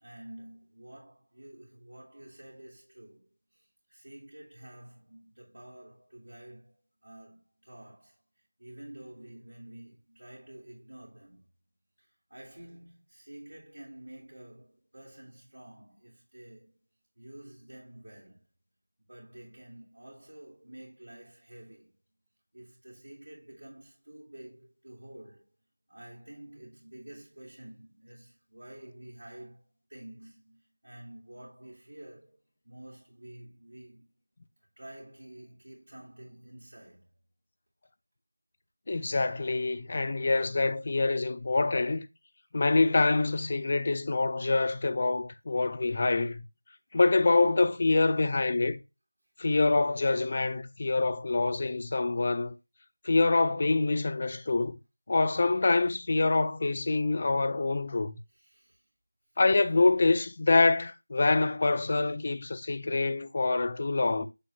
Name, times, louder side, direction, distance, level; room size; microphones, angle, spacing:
voice 1, 0.0-3.6 3.9-6.7 7.0-8.2 8.6-11.5 12.0-16.8 17.2-18.4 19.0-21.9 22.5-25.4 25.9-29.6 29.9-32.4 32.6-34.1 34.8-37.1 58.3-58.8, right 1 dB, 70° right, 2.4 m, -49 dB
voice 2, 38.9-42.1 42.5-46.4 46.9-48.8 49.4-52.5 53.0-54.8 55.1-58.2 59.4-64.3, left 3 dB, 30° left, 0.4 m, -26 dB
6.6 x 5.6 x 2.6 m
figure-of-eight pair, 175°, 0 cm